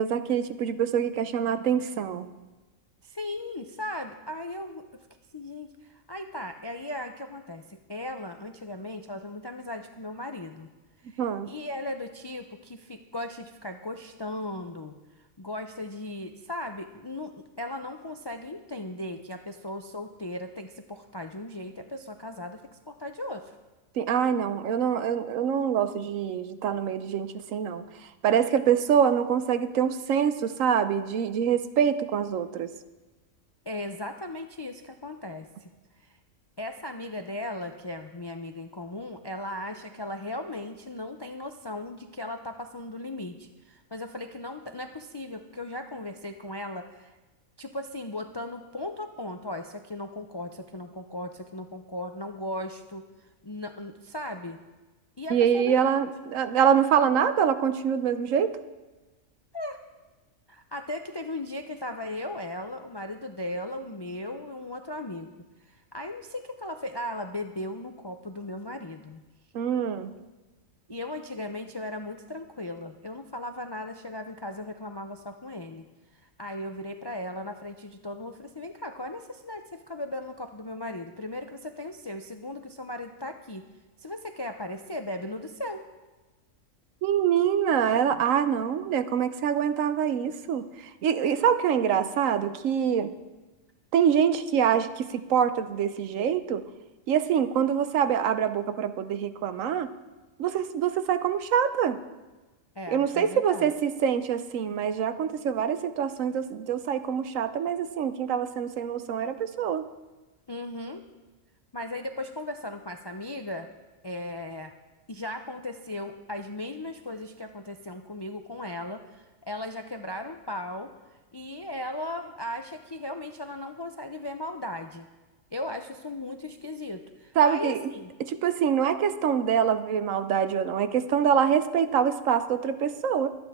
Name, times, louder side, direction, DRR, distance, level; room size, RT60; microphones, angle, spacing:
voice 1, 0.0-2.3 11.2-11.5 24.0-27.8 28.2-32.7 55.3-58.5 69.5-70.1 87.0-90.7 91.0-93.1 93.9-96.6 97.1-99.9 100.4-102.0 102.9-109.8 127.4-127.8 128.3-133.3, right 8 dB, 75° right, 11 dB, 1.1 m, -25 dB
voice 2, 3.0-4.8 5.3-10.7 11.0-14.9 15.4-22.6 22.9-23.5 33.7-35.7 36.6-47.2 47.6-53.0 53.4-54.6 55.2-55.8 59.5-59.8 60.5-65.3 65.7-69.2 70.9-75.8 76.4-83.6 84.0-85.8 102.8-103.7 110.5-111.0 111.7-113.7 114.0-114.7 115.1-120.9 121.3-125.1 125.5-128.1, left 1 dB, 40° left, 6 dB, 0.3 m, -37 dB
23.5 x 8.8 x 3.6 m, 1.2 s
omnidirectional pair, 1.4 m